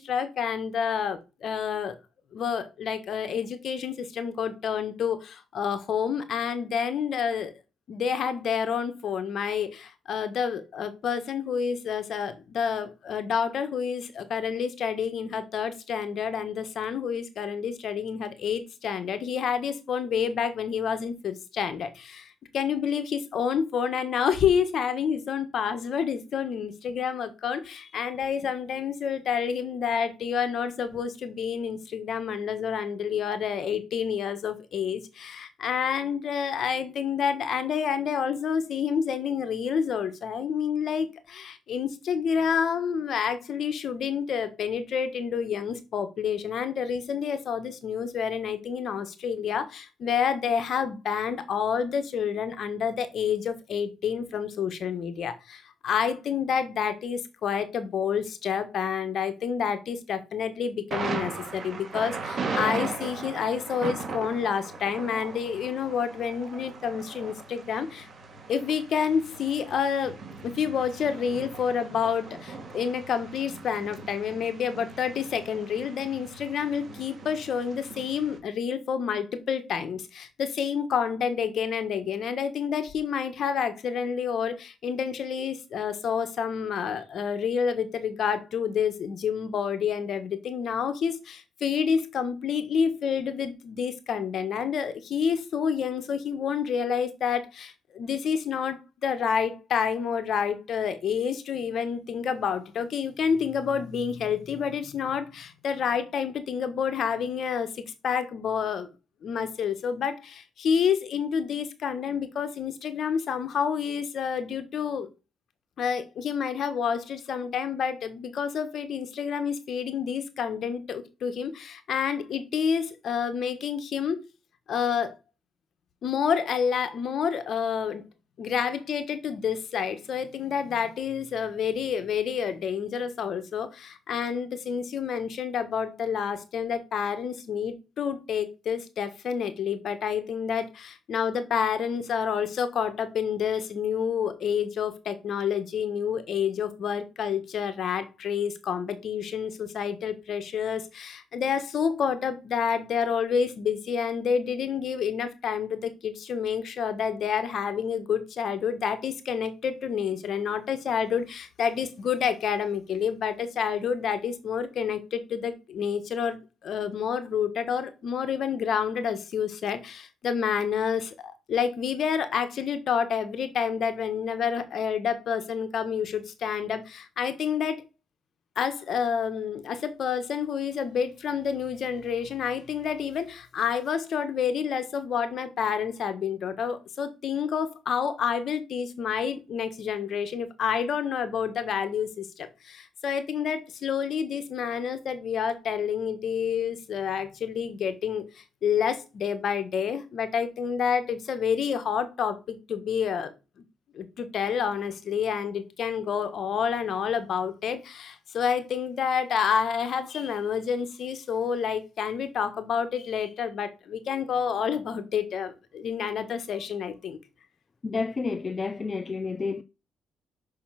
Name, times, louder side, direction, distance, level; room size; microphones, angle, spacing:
voice 1, 0.0-1.9 2.3-7.5 7.9-68.1 68.5-108.9 109.2-115.1 115.8-124.2 124.7-125.2 126.0-128.0 128.4-171.1 171.5-177.8 178.5-203.3 203.9-217.2, left 7 dB, 65° left, 1.4 m, -29 dB
Thunder, 60.9-78.4, right 4 dB, 45° right, 2.3 m, -38 dB
voice 2, 217.8-219.6, left 4 dB, 35° left, 0.5 m, -30 dB
5.8 x 5.7 x 5.8 m
cardioid pair, 90°, 0 cm